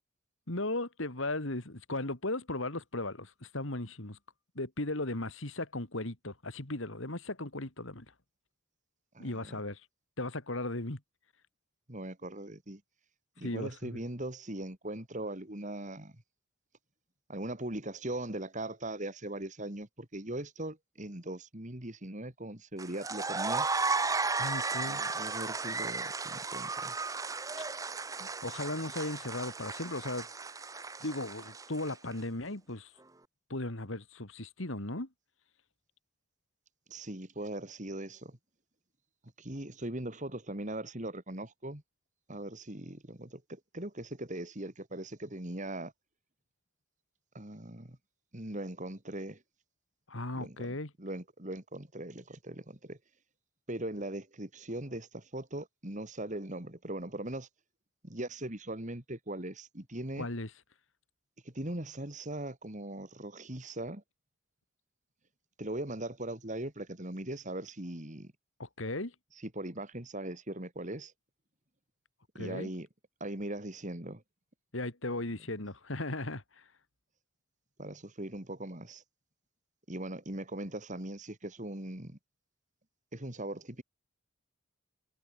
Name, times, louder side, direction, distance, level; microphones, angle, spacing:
voice 1, 0.5-4.2 4.5-8.1 9.2-9.8 10.2-11.0 13.4-14.0 24.3-25.0 28.2-30.3 31.0-32.9 33.5-35.1 50.1-50.9 60.2-60.5 68.6-69.1 72.3-72.7 74.7-76.4, left 2 dB, 65° left, 2.7 m, -36 dB
voice 2, 9.1-9.6 11.9-12.8 13.4-16.2 17.3-23.7 24.8-26.9 36.9-38.4 39.4-41.8 42.3-45.9 47.3-48.0 48.3-49.4 50.3-50.7 51.0-53.0 53.7-57.5 58.0-60.3 61.4-64.0 65.6-68.3 69.4-71.1 72.3-72.9 73.2-74.2 77.8-79.0 79.9-82.2 83.1-83.8, right 1 dB, 35° right, 2.9 m, -40 dB
sound 1, 22.8-32.1, right 4 dB, 15° right, 0.9 m, -35 dB
head